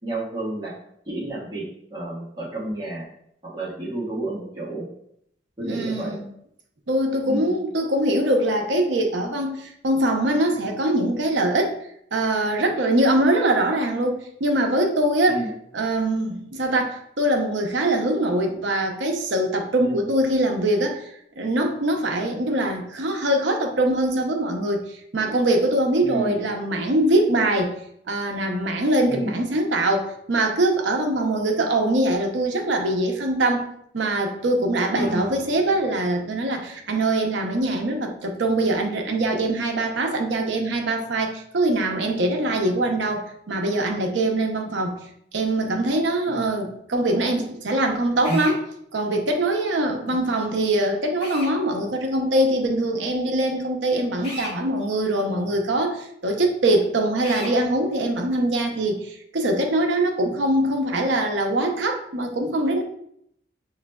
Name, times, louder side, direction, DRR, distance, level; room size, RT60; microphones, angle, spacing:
voice 1, 0.0-0.7 1.0-3.1 3.4-4.9 5.6-6.2 7.3-7.5 15.3-15.5 19.8-20.1 26.0-26.4 29.0-29.4 34.9-35.3 46.3-46.5 48.3-48.4 50.0-50.1, right 1 dB, 25° right, -8 dB, 1.3 m, -30 dB
voice 2, 5.6-6.3 6.9-11.8 12.1-15.4 15.7-27.7 28.1-33.7 33.9-45.0 45.3-48.6 48.9-62.8, right 1 dB, 90° right, 3 dB, 0.7 m, -23 dB
sound 1, 35.0-37.9, equal, 50° right, 0.8 m, -43 dB
Drill, 48.2-48.6 51.2-51.6 54.2-54.6 57.2-57.6, left 1 dB, 30° left, 1.2 m, -35 dB
6.0 x 3.2 x 2.3 m, 0.72 s
head